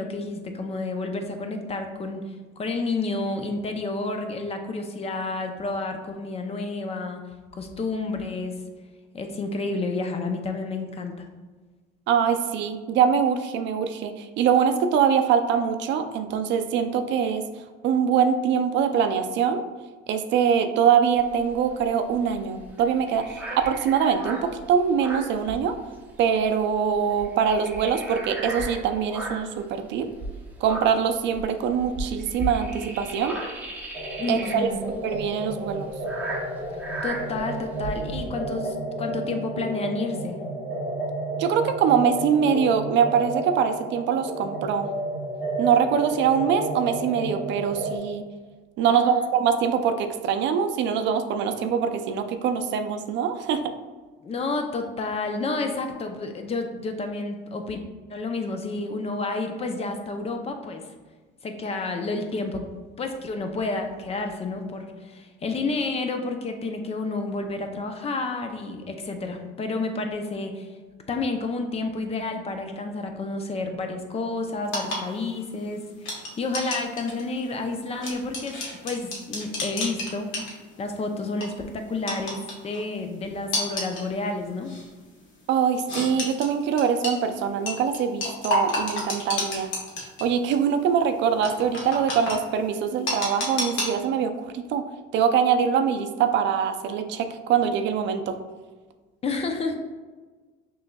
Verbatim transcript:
lo que dijiste, como de volverse a conectar con, con el niño interior, la curiosidad, probar comida nueva, costumbres. Es increíble viajar, a mí también me encanta. Ay, sí, ya me urge, me urge. Y lo bueno es que todavía falta mucho, entonces siento que es un buen tiempo de planeación. Este, todavía tengo, creo, un año. Todavía me queda aproximadamente un poquito menos de un año, pero para los vuelos, porque eso sí también es un súper tip, comprarlos siempre con muchísima anticipación. Eso sale súper bien en los vuelos. Total, total. ¿Y cuántos, cuánto tiempo planean irse? Yo creo que como mes y medio, me parece que para ese tiempo los compró. No recuerdo si era un mes o mes y medio, pero sí, no nos vamos por más tiempo porque extrañamos y no nos vamos por menos tiempo porque si no, ¿qué conocemos, no? No, total, no, exacto. Yo, yo también opino lo mismo. Si uno va a ir pues ya hasta Europa, pues se queda lo- el tiempo pues que uno pueda quedarse, ¿no? Por el dinero, porque tiene que uno volver a trabajar y etcétera. Pero me parece también como un tiempo ideal para alcanzar a conocer varias cosas, varios países y ojalá alcancen a ir a Islandia porque pues he visto, las fotos son espectaculares de, de las auroras boreales, ¿no? Ay, sí, yo también quiero ver eso en persona, nunca las he visto y me encantaría. Oye, qué bueno que me recordaste ahorita lo de con los permisos del trabajo, ni siquiera se me había ocurrido. Tengo que añadirlo a mi lista para hacerle check cuando llegue el momento.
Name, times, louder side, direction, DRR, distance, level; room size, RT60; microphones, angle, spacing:
voice 1, 0.0-7.2 7.5-8.6 9.1-11.3 34.2-34.8 37.0-40.4 48.9-49.2 54.2-57.8 58.1-60.8 61.4-62.6 63.0-70.7 71.1-78.6 78.8-80.3 80.8-82.4 82.6-84.7 99.2-99.8, left 3 dB, 30° left, 5 dB, 0.5 m, -30 dB
voice 2, 12.1-17.4 17.8-19.6 20.1-25.8 26.2-30.1 30.6-33.4 34.3-34.7 35.0-35.9 41.4-44.9 45.6-48.2 48.8-53.7 85.5-89.7 90.2-94.9 95.1-98.4, right 7 dB, 65° right, 8 dB, 0.4 m, -23 dB
sound 1, 21.1-26.1 26.4-26.6 26.9-29.6 30.1-38.2, right 2 dB, 10° right, 0.9 m, -36 dB
sound 2, 33.9-48.0, right 1 dB, 50° left, 1.4 m, -32 dB
sound 3, 74.7-80.9 81.3-81.5 82.1-82.8 83.5-84.1 84.7-84.9 85.9-87.2 87.7-90.2 90.5-90.6 91.4-92.4 93.1-93.9, left 2 dB, 85° left, 1.1 m, -30 dB
5.9 x 3.2 x 2.2 m, 1.3 s
cardioid pair, 120°, 20 cm